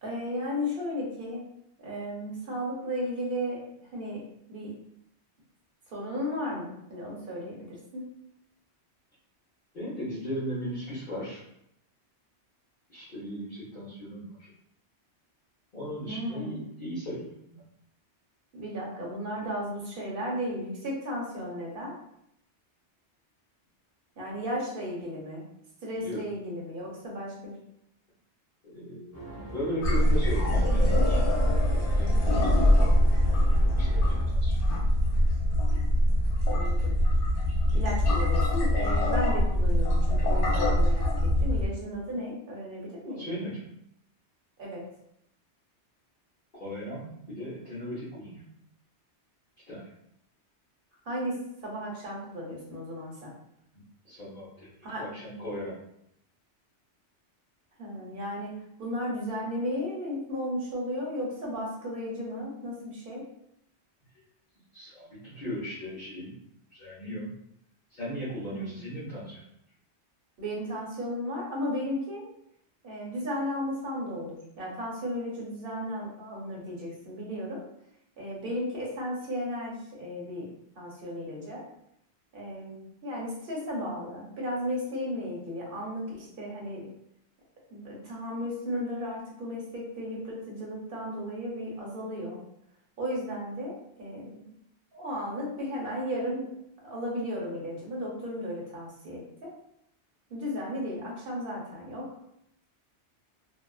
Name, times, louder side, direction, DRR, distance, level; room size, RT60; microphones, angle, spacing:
voice 1, 0.0-1.4 1.8-4.2 4.5-4.7 5.9-8.1 16.1-16.5 18.5-21.9 24.2-25.4 25.8-27.6 32.2-32.8 36.4-36.9 37.7-43.3 44.6-44.9 51.1-53.3 54.8-55.1 57.8-63.2 68.5-68.8 70.4-72.3 72.8-77.6 78.2-80.5 80.8-81.6 82.3-86.9 87.7-92.4 93.0-94.4 94.9-96.5 96.8-99.5 100.3-102.1, equal, 55° right, -3 dB, 0.9 m, -35 dB
voice 2, 9.7-11.4 12.9-14.5 15.7-17.6 26.0-26.2 28.6-31.3 31.9-32.6 33.8-34.6 43.1-43.6 46.5-48.4 49.7-49.9 54.0-54.7 55.0-55.7 64.2-64.3 64.7-66.3 66.7-67.3 67.9-69.4, equal, 50° left, -10 dB, 0.9 m, -37 dB
sound 1, 29.1-34.2, equal, 20° left, 0.4 m, -40 dB
sound 2, 29.8-41.7, equal, 80° left, 0.9 m, -23 dB
2.4 x 2.3 x 2.3 m, 0.75 s
omnidirectional pair, 1.2 m